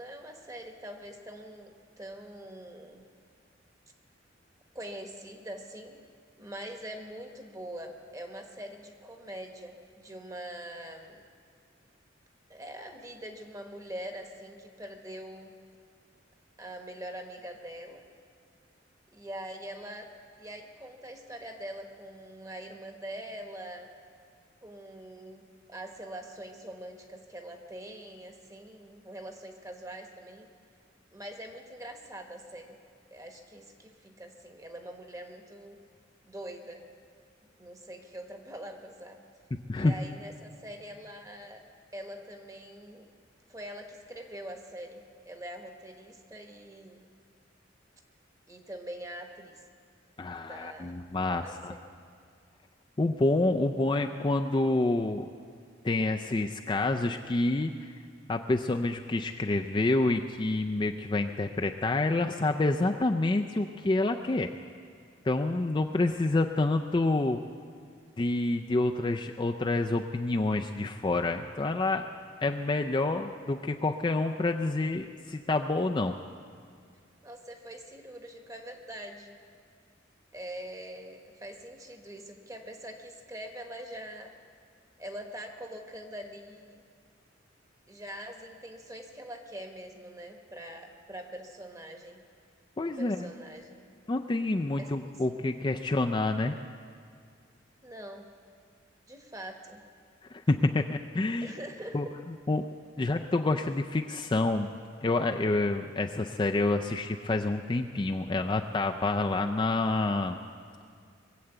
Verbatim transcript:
não é uma série talvez tão, tão conhecida assim, mas é muito boa. É uma série de comédia, de uma... É a vida de uma mulher assim que perdeu a melhor amiga dela. E aí ela... E aí conta a história dela com a irmã dela, com as relações românticas que ela tem, assim, com relações casuais também. Mas é muito engraçada a série. Eu acho que isso que fica, assim. Ela é uma mulher muito doida. Não sei que outra palavra usar. E aí nessa série ela, ela também... Foi ela que escreveu a série. Ela é a roteirista e, e também a atriz. Ah, massa. O bom, o bom é quando tem esses casos que a pessoa mesmo que escreveu e que meio que vai interpretar, ela sabe exatamente o que ela quer. Então não precisa tanto de, de outras, outras opiniões de fora. Então ela é melhor do que qualquer um para dizer se tá bom ou não. Você foi cirúrgico, é verdade. É, faz sentido isso, porque a pessoa que escreve, ela já ela tá colocando ali já as intenções que ela quer mesmo, né, pra, pra personagem. Pois é. Personagem. Não tem muito o que questionar, né? Não, de fato. o, o, já que tu gosta de ficção, eu, eu, essa série eu assisti faz um tempinho. Ela tava lá na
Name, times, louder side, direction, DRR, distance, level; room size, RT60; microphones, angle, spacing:
voice 1, 0.0-3.0 4.7-6.0 6.4-11.2 12.5-15.5 16.6-18.1 19.1-20.1 20.4-23.9 24.6-30.5 31.1-32.8 33.1-35.8 36.2-36.8 37.6-39.2 39.7-41.6 41.9-43.1 43.5-47.1 48.5-49.6 50.5-50.9 51.4-51.8 77.2-79.4 80.3-84.3 85.0-86.8 87.9-92.2 92.8-93.9 94.8-94.9 97.8-98.3 99.1-99.8 101.4-102.2 103.0-103.2, right 1 dB, 15° right, 4 dB, 1.2 m, -43 dB
voice 2, 39.5-40.0 50.2-51.8 53.0-55.3 55.8-57.9 58.3-64.5 65.2-67.4 68.2-72.1 72.4-76.1 92.8-93.3 94.1-96.6 100.3-101.5 101.9-102.1 102.5-102.6 103.0-104.7 105.0-110.4, left 2 dB, 25° left, 4 dB, 0.4 m, -28 dB
22.5 x 7.8 x 8.0 m, 2.2 s
head